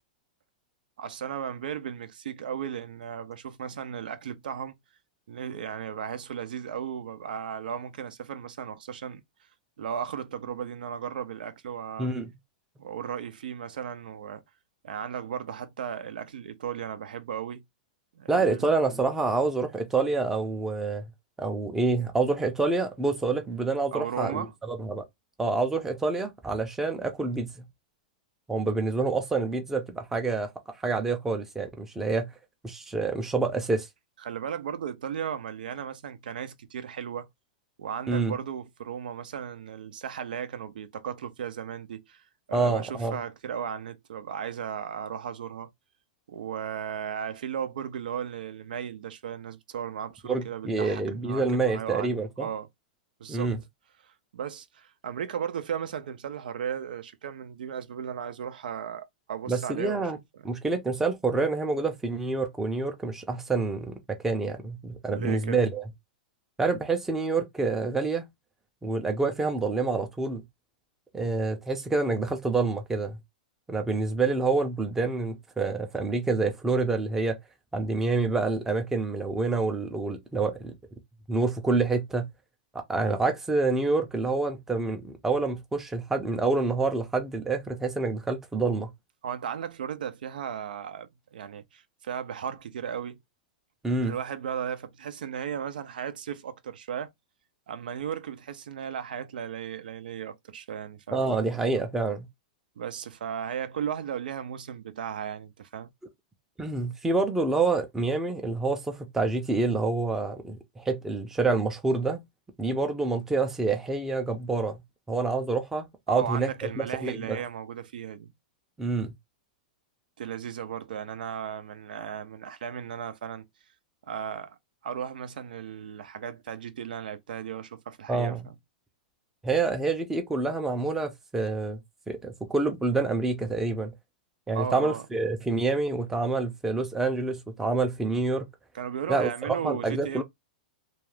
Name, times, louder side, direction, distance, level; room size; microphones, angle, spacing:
voice 1, 1.0-4.7 5.3-9.2 9.8-12.1 12.8-14.4 14.8-17.6 18.2-18.7 23.9-24.5 34.2-37.3 37.8-45.7 46.3-52.7 53.2-53.5 54.0-60.4 65.1-65.6 89.2-93.2 94.0-97.1 97.7-101.4 102.8-105.9 116.1-118.3 120.2-123.5 124.0-124.6 124.8-128.5 134.5-135.1 138.7-140.2, right 8 dB, 85° right, 0.4 m, -35 dB
voice 2, 18.3-21.0 21.4-25.0 25.4-27.6 28.5-30.5 30.8-32.3 32.6-33.9 38.1-38.3 42.5-43.2 50.3-52.5 53.3-53.6 59.5-60.2 60.4-65.9 66.6-68.2 68.8-70.4 71.1-73.2 73.7-77.4 77.7-80.8 81.3-82.3 82.9-88.9 93.8-94.2 101.1-102.3 106.6-112.2 112.6-114.8 115.1-117.4 118.8-119.1 128.1-128.4 129.4-131.8 132.1-133.9 134.5-138.5 139.1-140.2, right 3 dB, 5° right, 0.5 m, -27 dB
2.3 x 2.3 x 3.2 m
hypercardioid pair, 145°, 5 cm